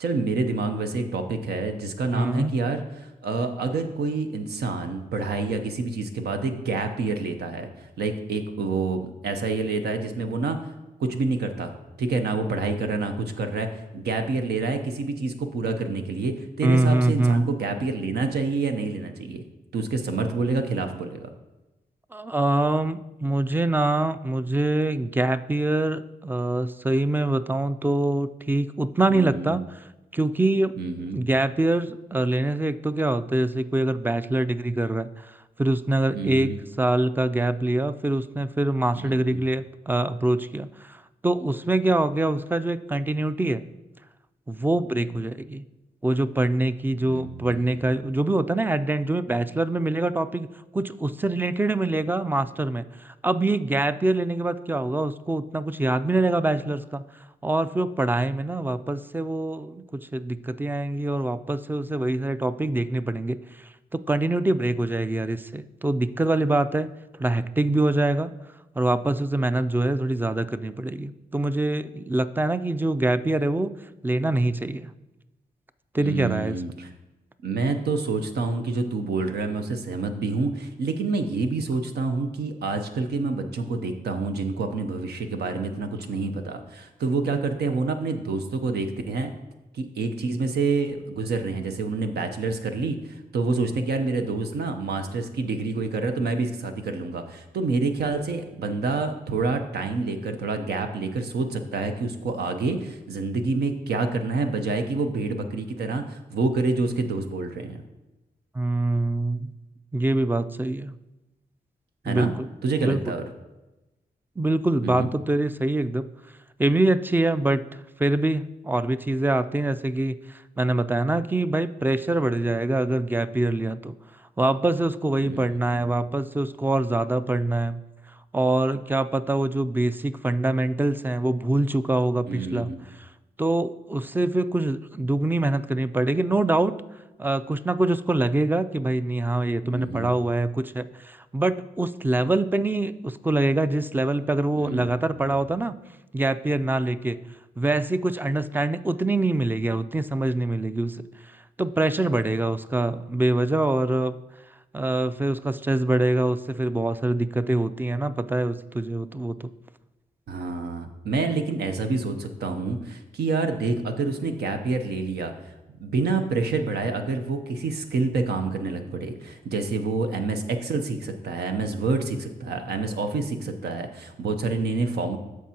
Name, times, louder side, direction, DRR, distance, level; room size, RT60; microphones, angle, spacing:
voice 1, 0.0-10.6 11.0-13.7 13.9-19.4 19.7-21.3 29.1-29.5 30.8-31.2 36.1-36.6 38.9-39.4 46.9-47.8 76.0-76.9 77.4-89.3 89.7-107.8 112.0-112.3 112.6-113.2 114.8-115.1 125.2-126.0 132.2-132.6 139.6-140.1 144.6-145.3 160.3-165.3 165.8-175.2, right 3 dB, 80° right, 7 dB, 0.7 m, -28 dB
voice 2, 2.1-2.5 16.6-17.5 22.1-29.6 30.1-30.8 31.1-36.5 36.8-43.6 44.5-45.6 46.0-50.5 50.7-57.0 57.4-66.9 67.2-68.3 68.8-73.7 74.0-74.9 75.9-76.6 108.5-109.5 109.9-111.0 112.1-112.5 112.8-113.0 114.4-116.1 116.6-123.9 124.4-127.8 128.3-132.7 133.4-136.8 137.2-145.7 146.1-147.2 147.6-151.3 151.6-154.2 154.7-159.5, right 2 dB, 10° right, 12 dB, 0.4 m, -24 dB
13.5 x 4.7 x 2.8 m, 1.0 s
cardioid pair, 65°, 17 cm